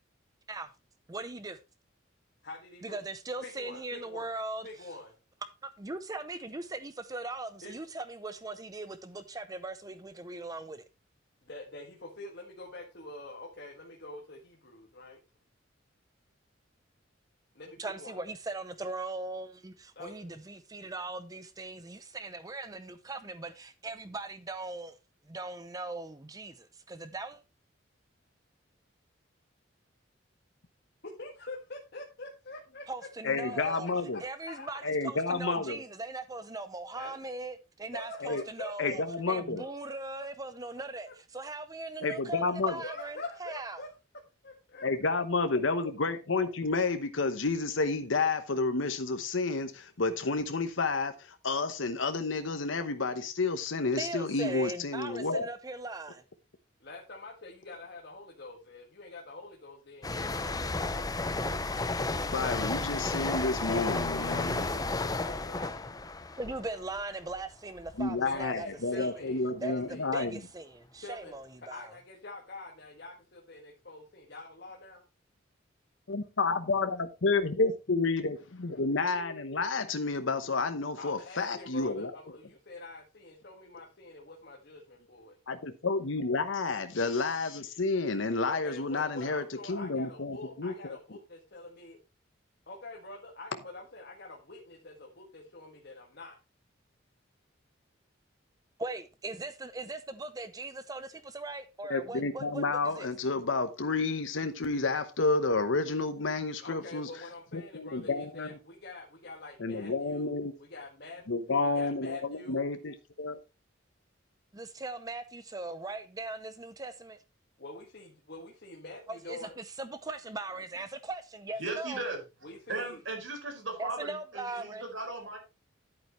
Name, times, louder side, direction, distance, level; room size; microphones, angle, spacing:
voice 1, 1.1-1.6 2.8-4.7 5.6-10.8 17.8-25.0 25.3-27.4 32.9-33.9 34.2-43.8 54.0-56.2 66.4-68.7 68.9-69.2 69.6-71.9 98.8-102.6 102.9-103.1 114.5-117.2 119.1-122.0 123.8-124.9, right 2 dB, 20° right, 0.6 m, -40 dB
voice 2, 2.4-3.0 3.4-4.3 4.6-5.2 7.6-7.7 11.4-15.2 17.6-18.2 20.0-20.3 31.0-32.9 33.2-34.2 34.5-34.8 36.9-37.2 37.9-40.3 41.1-41.2 42.8-43.9 44.4-45.1 56.8-61.1 64.1-66.0 68.2-70.1 71.0-71.3 71.6-75.0 81.0-85.4 88.4-92.0 92.7-96.4 106.6-110.3 110.6-111.2 111.6-112.6 117.6-119.5 122.4-123.0, left 2 dB, 55° left, 1.7 m, -46 dB
voice 3, 33.2-34.2 34.8-35.8 38.2-38.4 38.8-39.6 42.0-42.8 44.8-55.5 62.3-64.7 68.0-70.4 76.1-82.2 85.5-91.0 101.9-107.1 107.5-108.6 109.6-110.5 111.3-113.4, left 3 dB, 80° left, 1.0 m, -30 dB
sound 1, 60.0-67.5 67.8-68.1, left 3 dB, 20° left, 0.7 m, -33 dB
voice 4, 121.6-122.2 122.7-125.4, right 2 dB, 80° right, 5.0 m, -37 dB
11.0 x 8.9 x 3.1 m
head